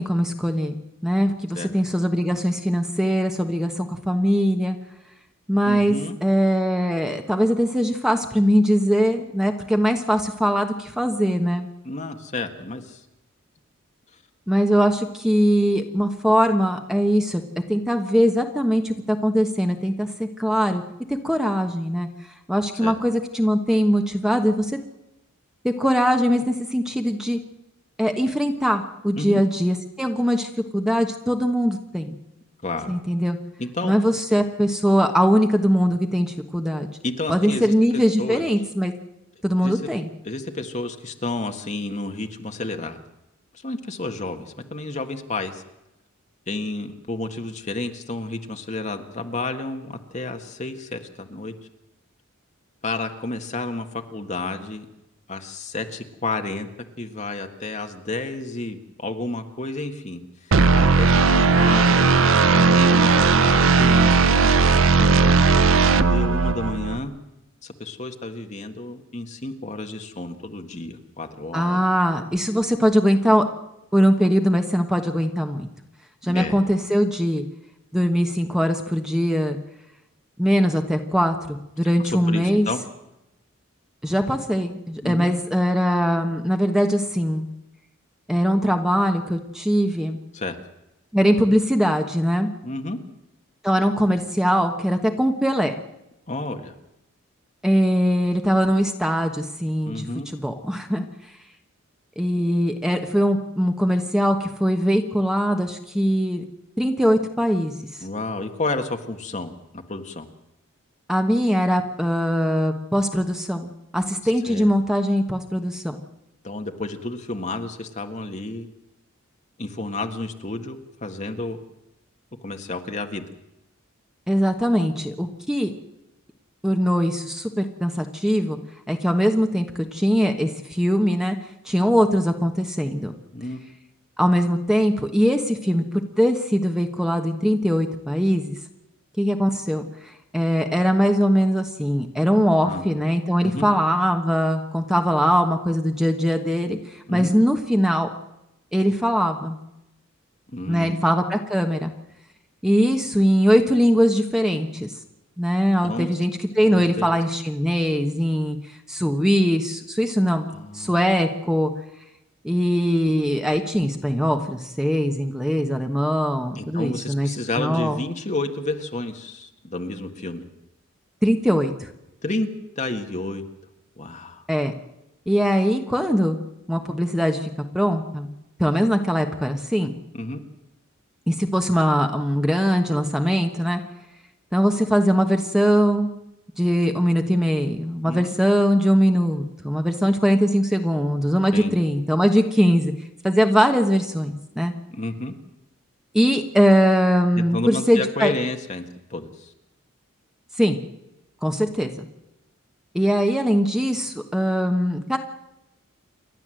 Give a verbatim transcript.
como escolher, né, porque você tem Certo. suas obrigações financeiras, sua obrigação com a família, mas, Uhum. eh, talvez até seja fácil para mim dizer, né, porque é mais fácil falar do que fazer, né. Não, certo, mas Mas eu acho que uma forma é isso, é tentar ver exatamente o que está acontecendo, é tentar ser claro e ter coragem, né. Eu acho que uma Certo. coisa que te mantém motivado é você ter coragem, mas nesse sentido de, eh, enfrentar o dia a Uhum. dia. Se tem alguma dificuldade, todo mundo tem, você Claro. entendeu? Não é Então você a pessoa a única do mundo que tem dificuldade. Então, Podem assim, ser existem níveis pessoas diferentes, mas todo mundo existem tem. existem pessoas que estão, assim, num ritmo acelerado, principalmente pessoas jovens, mas também jovens pais, em por motivos diferentes, estão num ritmo acelerado, trabalham até às seis, sete da noite para começar uma faculdade às sete e quarenta, que vai até às dez e alguma coisa, enfim, até e deu uma da manhã, essa pessoa está vivendo em cinco horas de sono todo dia, quatro horas. Ah, isso você pode aguentar por um período, mas você não pode aguentar muito. Já me É. aconteceu de dormir cinco horas por dia, menos até quatro, durante Passou um por isso, mês. então? Já passei, eh, Uhum. mas era na verdade, assim, era um trabalho que eu tive, Certo. era em publicidade, né. Uhum. Então era um comercial que era até com o Pelé. Olha. Eh, ele estava num estádio, assim, de Uhum. futebol. E, eh, foi um um comercial que foi veiculado acho que trinta e oito países. Uau, e qual era a sua função na produção? A minha era, hã, pós-produção, assistente de Certo. montagem e pós-produção. Então, depois de tudo filmado, vocês estavam ali, enfurnados no estúdio, fazendo o comercial criar vida. Exatamente. O que tornou isso super cansativo, é que ao mesmo tempo que eu tinha esse filme, né, tinham outros acontecendo, Hum. ao mesmo tempo, e esse filme, por ter sido veiculado em trinta e oito países, que que aconteceu? Eh, era mais ou menos assim, era um Hum. off, né, então ele Uhum. falava, contava lá uma coisa do dia a dia dele, mas Uhum. no final ele falava, né, ele Hum. falava para câmera. E isso em oito línguas diferentes, né, ó, teve Nossa, gente que treinou ele falar em perfeito. chinês, em suíço suíço não, Ah. sueco, e aí tinha espanhol, francês, inglês, alemão, tudo Então isso, vocês né, precisaram de espanhol. vinte e oito versões do mesmo filme. trinta e oito. trinta e oito, uau. É. E aí quando uma publicidade fica pronta, pelo menos naquela época era assim Uhum. e se fosse uma um grande lançamento, né, então você fazia uma versão de um minuto e meio, uma Uhum. versão de um minuto, uma versão de quarenta e cinco segundos, uma de Sim. trinta, uma de quinze, você fazia várias versões, né. Uhum. E, hã, Tentando por ser manter de a pa coerência entre todas. Sim, com certeza. E aí além disso, hã, ca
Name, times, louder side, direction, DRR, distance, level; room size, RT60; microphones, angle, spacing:
voice 1, 0.0-4.8 5.5-11.7 14.5-17.4 17.7-20.8 21.1-22.1 22.5-24.8 25.6-27.4 28.0-32.2 32.9-33.4 33.8-36.9 37.3-38.9 39.4-40.1 71.5-73.5 73.9-75.7 76.2-77.4 77.9-79.6 80.4-82.7 84.0-87.5 88.3-90.2 91.1-92.5 93.6-95.8 97.6-101.0 102.2-106.4 106.8-107.7 111.1-116.0 124.3-125.7 126.6-128.6 128.9-129.7 129.9-131.4 131.6-133.1 134.2-135.8 136.2-138.6 139.2-148.1 148.7-149.6 150.7-151.9 152.6-154.9 155.4-160.5 160.7-161.7 162.4-167.3 167.6-168.0 171.2-171.9 174.5-174.7 175.3-176.4 176.7-178.3 178.6-180.0 181.3-183.8 184.5-186.1 186.6-192.9 193.2-194.7 196.1-198.3 200.6-200.8 201.4-201.9 202.9-205.2, equal, ahead, 5 dB, 1.1 m, -21 dB
voice 2, 5.6-6.2 11.8-13.0 22.7-22.9 29.1-29.4 32.6-33.0 33.6-33.9 37.0-38.4 39.6-39.7 40.2-43.0 43.6-45.6 46.5-51.5 52.8-54.9 55.3-56.7 57.0-65.4 66.1-67.1 67.6-71.8 76.2-76.6 82.0-82.8 85.0-85.3 90.3-90.6 92.6-93.0 96.3-96.7 99.8-100.3 108.0-109.5 109.9-110.3 114.2-114.7 116.4-118.7 119.6-121.6 122.4-123.2 133.3-133.6 142.6-142.8 143.4-143.7 147.1-147.3 150.5-151.0 155.8-156.1 156.7-157.1 160.5-160.9 166.5-170.4 172.2-172.5 172.7-173.4 174.0-174.4 180.1-180.4 188.0-188.3 191.5-191.7 194.9-195.3 197.4-199.5, left 2 dB, 35° left, 6 dB, 1.6 m, -31 dB
sound 1, 60.5-67.0, right 4 dB, 70° right, 0.7 m, -17 dB
28.5 x 12.0 x 7.7 m, 0.91 s
head